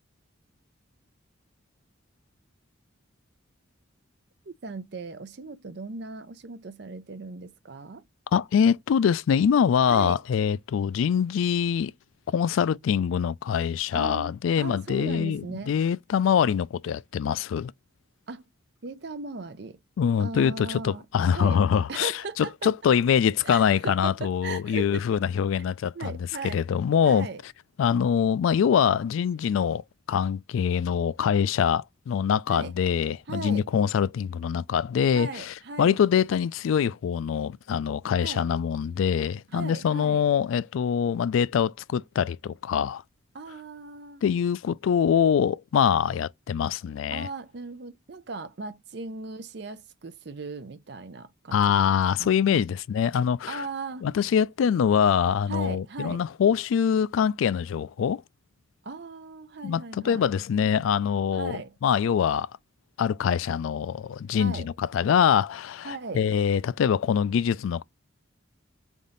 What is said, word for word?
さんってお仕事、どんなお仕事されてるんですか？あ、えーとですね、今はい。は、えーと、人事コンサルティングの会社で、まあ、あ、そうなんでデ、すね。データ周りのことやってます。あ、データ周り。うん、というと、ちょっと、ああ、はい。あのちょ、ちょっとイメージつかないかなというふうな表現になっちゃったんはい、ですけれはい、ども、はい、あの、まあ、要は人事の関係の会社の中はい、で、まあ、人事はい、コンサルティングの中で、はい、はい、割とデータに強い方の、あの会はい、社なもんで、なんではい、そはい。の、えっと、まあ、データを作ったりとか、あっていうことを、まあ、やってますね。あ、ああ、なるほど。なんか、マッチングしやすくするみたいな感じなんでああ、すかね。そういうイメージですね。あの、あ私がやってるのは、ああ、はい、の、いろんなはい。報酬関係の情報。ああ、はい、まはい、あ、例えばではい。すね、あの、はい、まあ、要は、ある会社の人はい、事の方が、はい、えー、例えばこの技術の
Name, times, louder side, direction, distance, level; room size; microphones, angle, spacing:
voice 1, 4.4-8.0 9.9-10.2 13.9-15.8 18.3-18.4 18.8-19.8 20.2-21.0 21.3-21.6 21.9-22.7 23.4-25.0 25.9-26.6 27.0-27.4 32.5-32.7 33.3-33.7 35.1-36.0 38.2-38.5 39.5-40.2 43.3-44.2 47.1-52.7 53.5-54.1 55.5-56.2 58.8-60.3 61.3-61.7 64.4-64.7 65.8-66.2, right 3 dB, 55° right, 0.6 m, -38 dB
voice 2, 8.3-11.9 12.3-17.7 20.0-22.1 22.4-26.1 26.5-27.3 27.8-29.8 30.1-43.0 44.2-47.3 51.5-53.6 54.0-58.2 59.6-62.5 63.0-67.8, left 7 dB, 80° left, 0.3 m, -24 dB
3.5 x 2.7 x 3.8 m
head